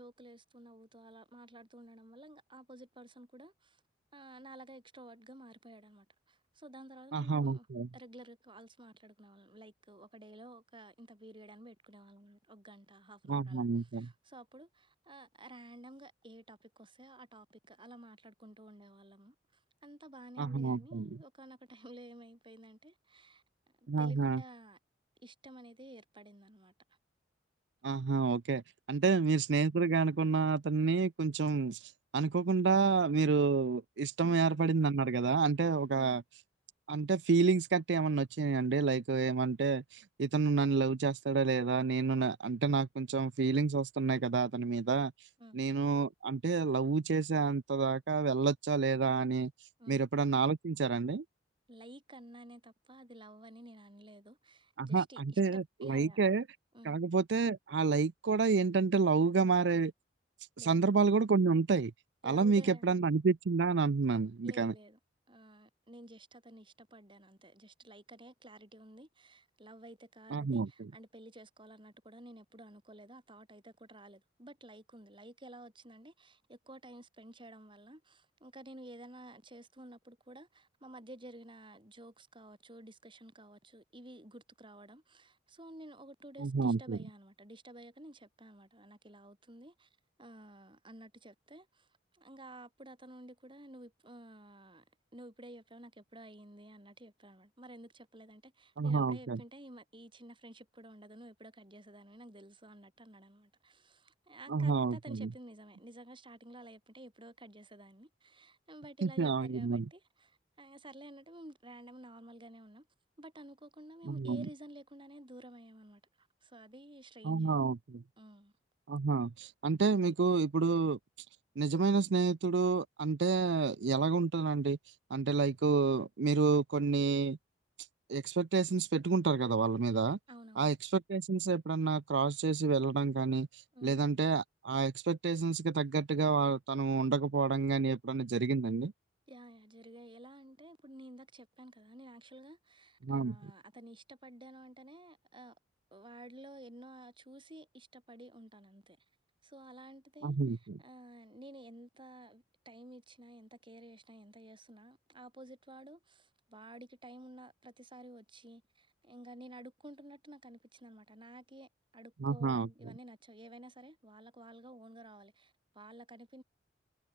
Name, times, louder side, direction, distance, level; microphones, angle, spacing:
voice 1, 0.0-3.8 4.1-7.7 7.9-23.4 24.0-24.8 25.2-26.7 35.9-36.2 45.4-45.6 49.8-50.0 51.7-56.2 56.7-57.0 60.6-60.8 62.2-62.9 64.4-65.0 65.3-91.9 92.1-94.8 95.1-112.9 113.2-117.6 118.2-118.5 130.3-130.7 133.7-134.0 139.3-145.6 145.9-149.0 149.4-161.7 161.9-166.4, right 1 dB, 30° right, 7.8 m, -53 dB
voice 2, 7.1-7.9 13.3-14.1 20.4-21.1 23.9-24.4 27.8-28.6 28.9-36.2 36.9-45.3 45.5-51.2 54.8-56.4 56.8-59.9 60.6-61.9 62.2-64.7 70.3-70.7 86.4-87.0 98.8-99.4 104.5-105.3 109.0-109.9 114.0-114.5 117.2-118.0 118.9-121.0 121.6-127.4 128.1-130.2 130.6-138.9 143.0-143.4 150.2-150.8 162.2-162.7, right 4 dB, 70° right, 0.5 m, -29 dB
head